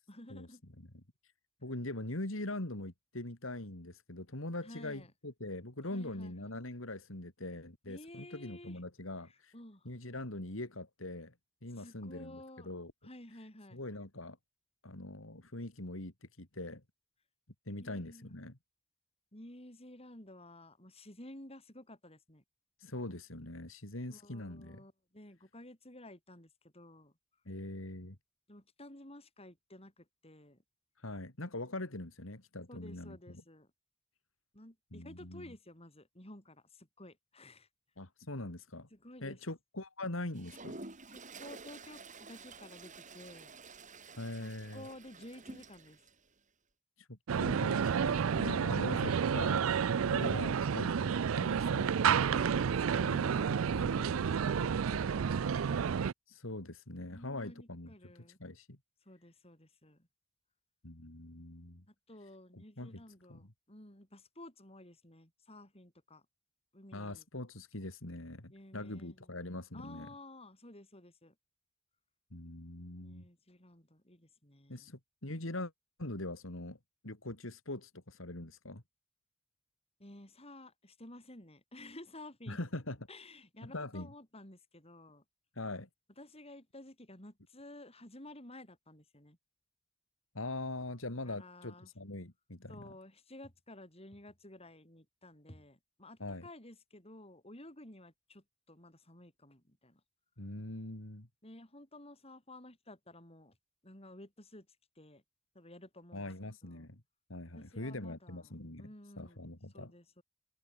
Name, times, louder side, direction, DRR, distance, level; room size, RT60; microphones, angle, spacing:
voice 1, 0.1-0.6 4.6-5.1 5.9-6.5 7.9-8.8 9.5-9.9 11.8-12.7 13.0-13.8 17.8-18.4 19.3-22.4 24.1-27.1 28.5-30.6 32.7-33.7 34.5-37.7 38.9-39.4 41.1-43.5 44.4-46.0 52.0-54.2 54.4-55.8 57.1-58.4 59.1-60.1 61.9-66.2 66.7-67.2 68.5-69.4 69.7-71.3 73.0-74.9 80.0-82.6 83.1-85.2 86.2-89.4 91.3-91.9 92.7-100.0 101.4-103.5 103.8-104.7 105.0-105.2 105.5-106.3 106.6-106.9 107.5-109.4 109.7-110.2, left 1 dB, 30° left, 7.7 m, -53 dB
voice 2, 1.6-9.5 9.8-11.3 11.6-12.9 13.7-14.4 14.8-16.8 17.7-18.6 22.8-24.8 27.4-28.2 31.0-33.4 34.9-35.5 38.0-38.9 39.2-40.8 44.2-44.9 47.0-52.0 52.2-52.4 53.7-54.3 56.3-57.9 58.4-58.8 60.8-61.8 62.5-63.0 63.3-63.5 66.9-70.1 72.3-73.2 74.7-75.7 76.0-76.8 77.0-78.8 82.5-83.1 83.6-84.1 85.5-85.9 90.3-93.0 96.2-96.4 100.4-101.3 106.1-107.0 107.3-108.9 109.2-109.9, left 2 dB, 80° left, 3.3 m, -42 dB
Toilet flush, 40.3-46.2, right 3 dB, 40° right, 5.6 m, -50 dB
sound 1, 47.3-56.1, right 7 dB, 90° right, 0.4 m, -30 dB
open air
head